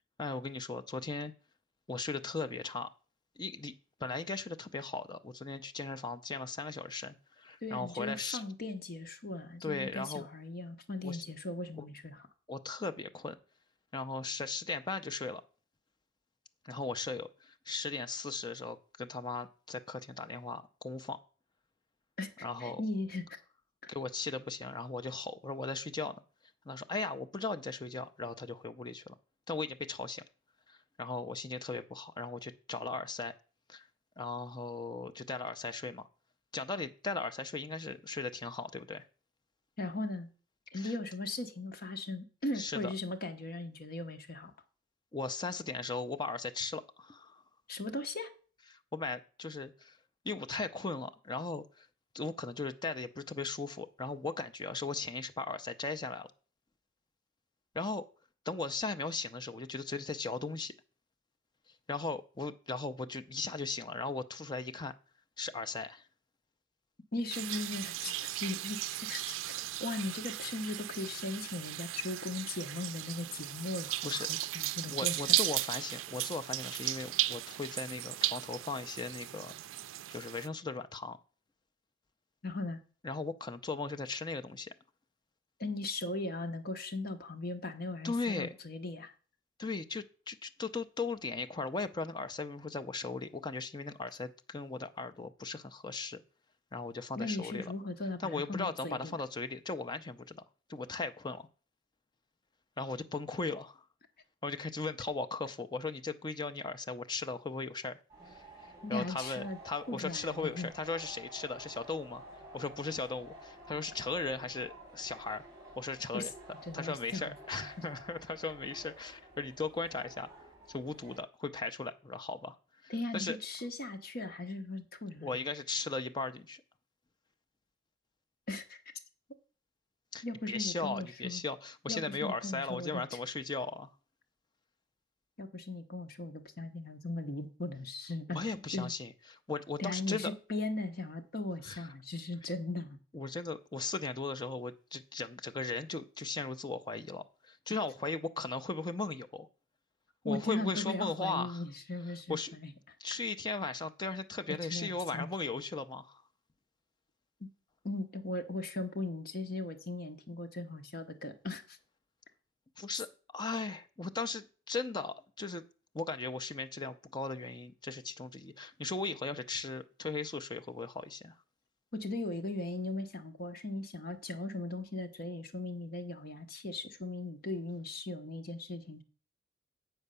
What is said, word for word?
哎，我跟你说，昨天我睡得特别差，一你本来应该睡得特别好的，我昨天去健身房健了三个小时身，然后对呀，你这个回来是，放电结束了，就对，跟小然后孩儿一样，放我电结束了，为什么我没睡好？我特别困，然后十十点半就睡了，然后我舍友十点四十的时候跟他妈在客厅打电话公放，然后你给我气的不行，然后我就吼，我说我在睡觉呢，他说哎呀我不知道你在睡觉，然后他就回屋里去了，但我已经被吵醒了。然后我心情特别不好，然后我去找了耳塞，然后就戴了耳塞睡嘛。讲道理，戴了耳塞睡应该是睡得挺好，对不对？然后呢？你有什么事情发生，或者是是的，什么感觉让你觉得又没睡好？我三四点的时候我把耳塞吃了，什么东西啊？我买就是因为我太困了，然后我可能就是戴的也不是特别舒服，然后我感觉啊是我潜意识把耳塞摘下来了，然后等我下一秒醒的时候，我就觉得嘴里在嚼东西，然后我然后我就一下就醒了，然后我吐出来一看是耳塞。你是不是你你哇？你这个甚至都可以申请人家周公解梦的那个节目了，不是，好听这种变态。我我自我反省，我自我反省的是因为我会在那个床头放一些那个就是维生素的软糖，然后呢？然后我可能做梦就在吃那个东西。那你手也要能够伸到旁边，把那个玩意儿塞到对嘴里啊！对，就就就都都都连一块儿了。我也不知道那个耳塞为什么会在我手里，我感觉是因为那个耳塞跟我的耳朵不是很合适，然后我就放在那你是手里了。如何做到把但我又不知它放到道怎么把它放嘴里的？到嘴里，这我完全不知道，就我太困了，然后我就崩溃了，然后我就开始问淘宝客服，我说你这硅胶你耳塞我吃了会不会有事儿？然后他你还吃了问他，我说吃了吐出来，会不会有事儿？他说是谁吃的？是小动物吗？我说不是小动物。他说是成人还是小孩儿？我说是成人。他他真他妈笑！说没事儿，他说没事儿，说你多观察一下，是无毒的，会排出来。我说好吧，等一下，你是但是吃下去了，还是说吐出来？我应该是吃了一半儿进去。要你不是你跟别笑，你别我说，笑，我现在没有要不是你耳塞了，我跟我说，我都今天晚上怎么睡觉啊？要不是你跟我说，我都不相信还有这么离谱的事。我也不相信，我我对啊，当时你是真的编的，想要逗我笑，还是是真的？我真的，我四点多的时候，我这整整个人就就陷入自我怀疑了，就让我怀疑我可能会不会梦游，我真的会不会说梦不要怀疑话，你是不是我睡怀疑？睡一天晚上，第二天特别累，我真的要是因为我晚上笑死！梦游去了吗？嗯，我我宣布，你这是我今年听过最好笑的梗。不是，哎，我当时真的就是我感觉我睡眠质量不高的原因，这是其中之一。你说我以后要是吃褪黑素睡会不会好一些啊？我觉得有一个原因，你有没有想过，是你想要嚼什么东西在嘴里，说明你在咬牙切齿，说明你对于你室友那件事情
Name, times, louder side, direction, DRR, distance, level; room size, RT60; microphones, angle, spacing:
voice 1, 0.2-1.3 1.9-2.9 3.4-3.7 4.0-8.4 9.6-10.3 11.0-11.2 11.8-11.9 12.5-13.4 13.9-15.4 16.6-21.2 22.4-22.8 23.9-26.1 26.7-29.1 29.5-30.2 30.7-33.3 33.7-33.9 34.2-36.1 36.5-39.0 40.7-40.9 42.6-42.9 45.1-47.4 48.9-50.0 50.2-51.9 52.1-56.3 57.7-58.0 58.5-60.7 61.9-64.9 65.4-66.0 74.0-74.3 74.9-79.5 80.1-81.2 83.0-84.7 88.0-88.6 89.6-96.2 96.7-97.7 98.2-100.4 100.7-101.5 102.8-103.9 104.4-108.0 108.3-112.2 112.5-115.4 115.8-116.3 116.7-120.3 120.7-122.6 122.8-123.4 125.2-126.6 130.1-133.9 138.3-139.1 139.5-140.3 141.6-141.9 143.1-149.5 150.2-151.6 152.3-152.6 153.0-156.2 162.8-163.1 163.3-165.6 165.9-171.3, left 3 dB, 25° left, 8 dB, 0.5 m, -38 dB
voice 2, 7.6-12.3 22.2-23.2 39.8-40.3 40.7-44.5 47.7-48.3 67.1-69.3 69.8-75.1 82.4-82.8 85.6-89.1 97.1-99.2 108.8-109.6 109.9-110.7 116.1-116.3 116.6-117.9 122.9-125.4 128.5-128.8 130.2-131.4 131.9-133.2 135.4-138.9 139.8-143.0 150.2-152.7 154.7-155.3 157.4-157.5 157.8-161.8 171.9-179.0, left 2 dB, 55° left, 7 dB, 1.1 m, -38 dB
sound 1, 67.3-80.5, right 15 dB, 85° right, 0.3 m, -36 dB
sound 2, 108.1-121.2, right 1 dB, 20° right, 4.1 m, -52 dB
8.5 x 4.5 x 6.7 m, 0.39 s
head